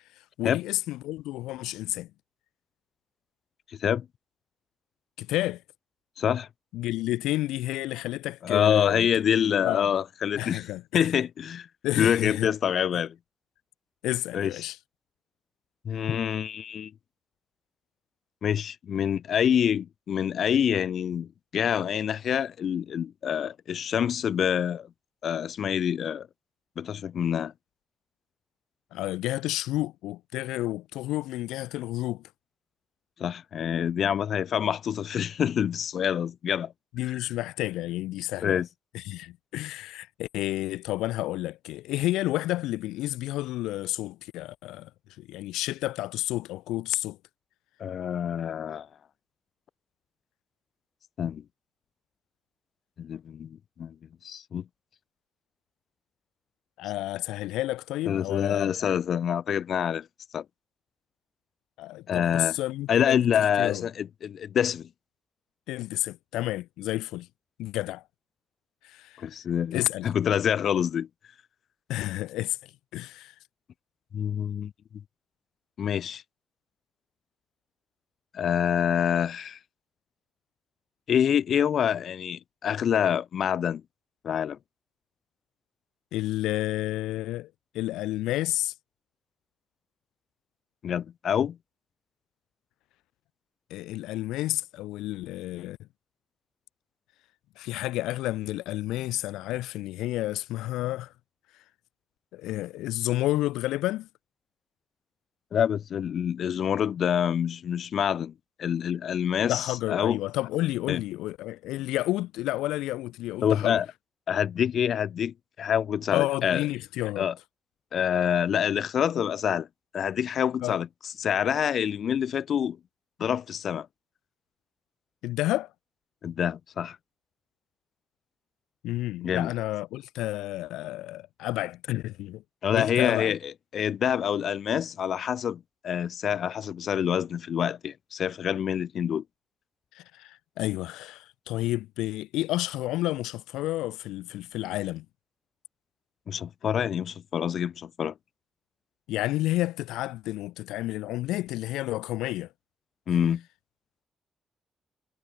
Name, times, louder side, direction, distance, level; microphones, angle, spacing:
voice 1, 0.4-2.1 5.2-5.6 6.7-9.1 9.6-9.9 10.4-11.1 11.8-12.5 14.0-14.8 28.9-32.2 36.9-38.6 38.9-44.9 45.2-47.2 56.8-58.7 61.8-63.3 63.6-63.8 65.7-67.3 67.6-68.0 68.8-69.2 69.7-70.1 71.9-72.6 72.9-73.3 86.1-88.7 93.7-95.9 97.6-101.1 102.3-104.1 109.4-113.8 116.1-117.3 120.6-120.8 125.2-125.7 128.8-132.4 132.7-133.3 139.9-145.0 149.1-152.5, left 16 dB, 80° left, 1.8 m, -30 dB
voice 2, 6.2-6.5 8.4-10.7 10.9-11.7 12.0-13.2 14.3-14.7 15.8-16.9 18.4-24.9 25.2-26.3 26.8-27.5 33.2-36.7 38.4-38.7 47.8-48.9 51.2-51.4 53.0-53.9 54.2-54.6 58.1-60.1 60.3-60.4 62.1-62.6 62.9-64.9 69.2-71.1 74.1-74.7 75.8-76.2 78.3-79.6 81.1-83.8 84.2-84.6 90.8-91.6 105.5-108.3 108.6-110.2 110.9-111.0 113.4-113.9 114.3-116.6 117.2-117.3 117.9-119.7 119.9-120.9 121.2-122.8 123.2-123.9 126.2-127.0 129.2-129.5 132.6-139.2 146.3-148.1 153.1-153.4, left 8 dB, 65° left, 2.5 m, -26 dB
hypercardioid pair, 45°, 0 cm